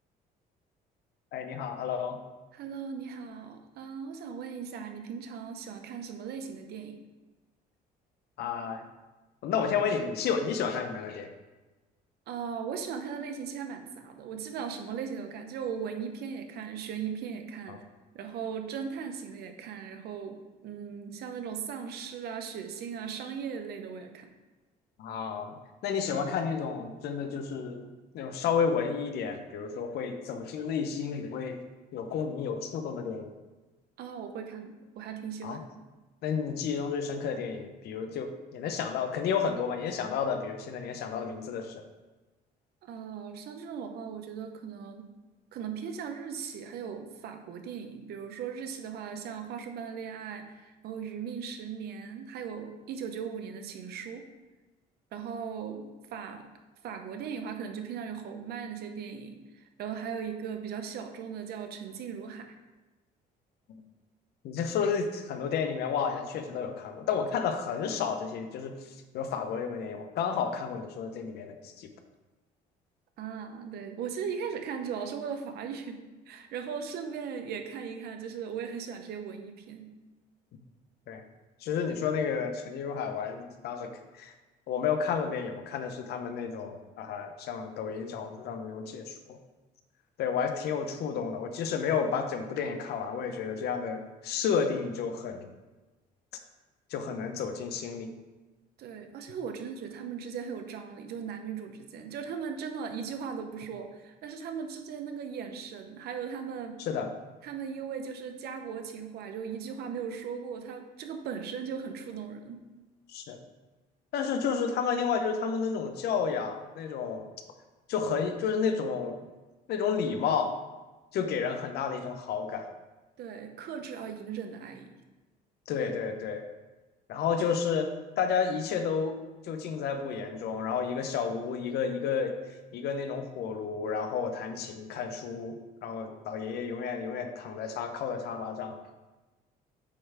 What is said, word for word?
哎，你好，Hello。Hello，你好，嗯，我想问一下，你平常喜欢看什么类型的电影？啊，那我先问你，你喜你喜欢看什么样的电影？呃，我喜欢看的类型其实还蛮杂的，我基本上什么类型都看，就是我文艺片也看，悬疑片也看，啊然后侦探型的也看，然后嗯，像那种丧尸啊、血腥啊、商业类的我也看。啊，那你喜欢看那种真的就是那种稍微文艺一点，比如说会走进内心，你会有共鸣、有触动的电影啊，我会看，我还挺喜欢的。啊？那你记忆中最深刻的电影，比如就你能想到，肯定有很多吧？你能想到的，比如现在你能想到的名字的是呃，像这种的话，我觉得可能可能偏向日系，还有法国电影。比如说日系的话，像《花束般的恋爱》，然后《余命十年》，还有一九九五年的《情书》。然后法法国电影的话，可能就偏向于侯麦那些电影。然后还有一个比较小众的叫《沉静如海》。你这说的很多电影里面，我好像确实都有看过，但我看的很少这些，就是比如法国这部电影，我刚好看过你说的这里面的几部。啊，对，我其实一开始看主要是为了法语，然后顺便也看一看，就是我也很喜欢这些文艺片。对，其实你说那个《沉浸如海》，我还当时看我没有看过电影，我看的是他们那种啊、像抖音、小红书上的那种解说。对，我还挺有触动的。我即使没有把整部电影看完，我也觉得这样的设定就很就很能走进心里。对，而且我真的觉得他们之间很有张力，就是男女主之间，就是他们真的一句话都不说，但是他们之间那个眼神，还有他们，是的，他们因为就是家国情怀，就一句话没有说过，他这个本身就很触动人。是。但是就是他们另外就是他们那种教养，那种就很就是那种那种礼貌，就给人很大的一种好感。对，克制而隐忍的爱意。对对对。然后就是大家一切都就尽在不言中，然后一个小屋，一个一个一个那种火炉，然后弹琴看书，然后老爷爷永远永远躺在沙靠在沙发上。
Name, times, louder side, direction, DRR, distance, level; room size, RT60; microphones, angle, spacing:
voice 1, 1.3-2.2 8.4-8.8 9.4-11.3 17.7-17.8 25.0-31.6 31.9-33.3 35.4-35.6 36.2-41.8 63.7-63.8 64.4-71.9 81.1-81.2 81.6-84.3 84.7-89.4 90.2-95.5 96.9-98.1 106.8-107.1 113.1-113.4 114.1-117.3 117.9-119.3 119.7-120.6 121.1-122.7 125.7-126.4 127.1-129.2 129.4-132.4 132.7-138.8, left 6 dB, 70° left, 6 dB, 0.8 m, -31 dB
voice 2, 2.5-7.0 12.3-17.8 18.1-24.3 34.0-35.8 42.8-45.1 45.5-54.2 55.1-55.8 56.1-56.5 56.8-62.5 73.2-79.9 98.8-106.8 107.4-112.6 123.2-125.0, right 7 dB, 70° right, 6 dB, 0.8 m, -38 dB
8.4 x 3.3 x 4.8 m, 1.2 s
cardioid pair, 110°, 17 cm